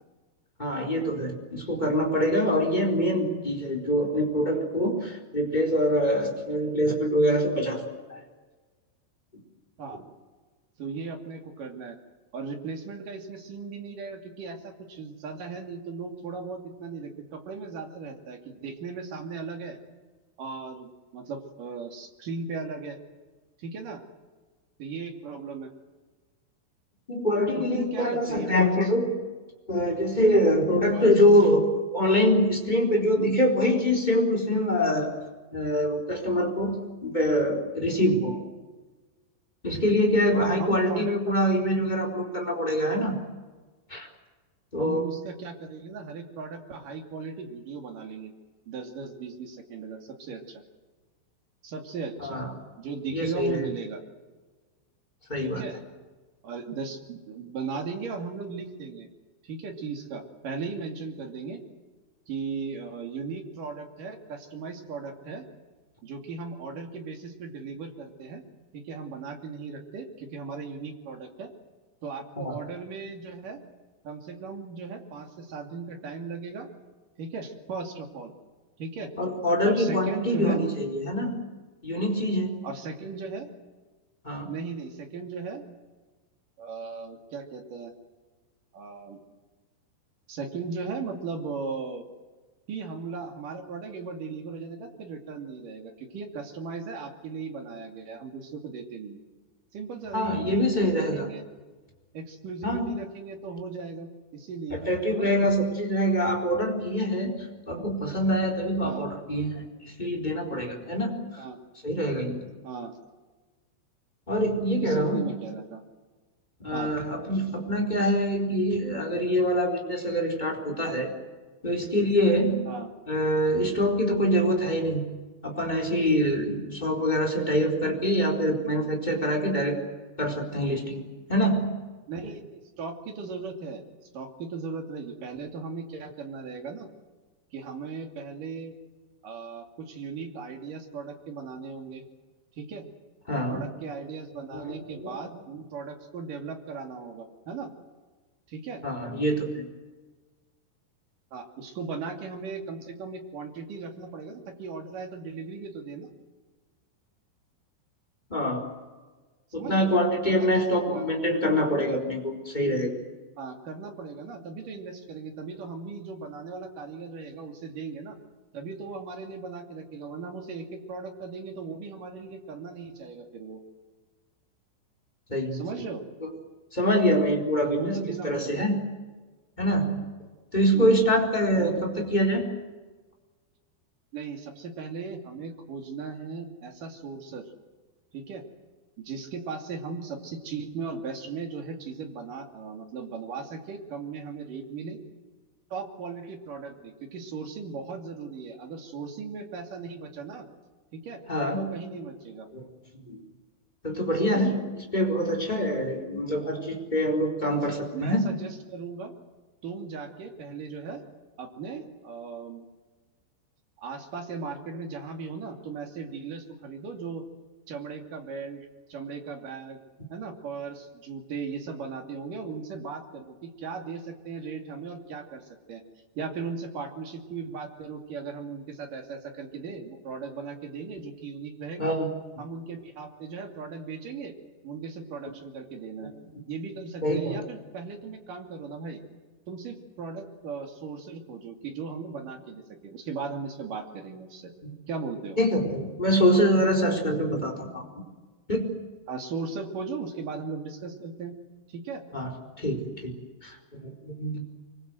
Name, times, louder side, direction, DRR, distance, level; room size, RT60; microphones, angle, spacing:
voice 1, 0.6-8.2 27.1-29.1 29.7-35.1 35.5-38.4 39.6-43.2 43.9-44.1 44.7-45.1 52.2-52.5 53.1-53.7 55.3-55.6 72.4-72.6 79.2-81.4 81.8-82.5 84.2-84.5 100.1-101.3 102.6-102.9 104.7-111.2 111.8-112.4 114.3-115.3 116.6-121.1 121.6-122.6 123.1-125.0 125.4-129.8 130.2-131.0 131.3-131.7 143.3-143.7 144.5-145.1 148.8-149.6 158.3-158.6 159.5-162.9 175.3-175.6 176.2-176.3 176.7-178.8 179.6-180.0 180.5-182.5 201.3-201.7 202.5-202.7 202.9-203.2 203.8-208.3 231.8-232.1 236.0-236.1 237.0-237.4 244.6-244.7 245.4-247.8 248.5-248.7 252.1-252.3 252.6-254.4, equal, 10° left, 3 dB, 3.5 m, -25 dB
voice 2, 10.8-12.0 12.3-19.8 20.4-23.0 23.6-24.0 24.8-25.7 27.5-28.9 30.9-31.1 33.2-33.4 40.3-41.1 44.8-48.3 48.7-50.6 51.6-52.4 52.8-54.0 55.4-55.7 56.4-59.1 59.4-61.6 62.3-65.4 66.0-68.4 68.7-71.5 72.0-73.6 74.0-76.7 77.2-78.3 78.8-79.1 79.6-80.6 82.6-83.5 84.5-85.6 86.6-87.9 88.7-89.2 90.3-92.0 92.7-99.2 99.7-101.5 102.1-104.8 105.1-105.5 108.8-109.1 111.4-111.6 112.6-112.9 114.8-115.8 116.7-116.9 122.7-122.9 132.1-133.8 134.1-136.9 137.5-138.7 139.2-142.0 142.6-142.8 143.5-147.7 148.5-148.8 151.3-156.1 159.6-160.0 160.2-161.1 163.4-168.2 168.5-173.6 175.5-176.1 177.6-178.6 180.7-181.0 181.6-182.1 184.1-187.5 188.1-188.4 189.0-195.0 195.7-200.5 200.9-201.2 201.6-202.5 204.2-204.6 207.6-209.1 209.6-211.0 211.4-212.7 213.8-217.2 217.7-219.8 220.1-225.8 226.1-231.9 232.4-234.3 234.6-236.1 236.5-239.0 239.5-244.5 244.9-245.4 249.1-251.4 251.7-252.0, right 5 dB, 45° right, 3 dB, 3.6 m, -37 dB
25.0 x 24.5 x 7.8 m, 1.3 s
omnidirectional pair, 5.9 m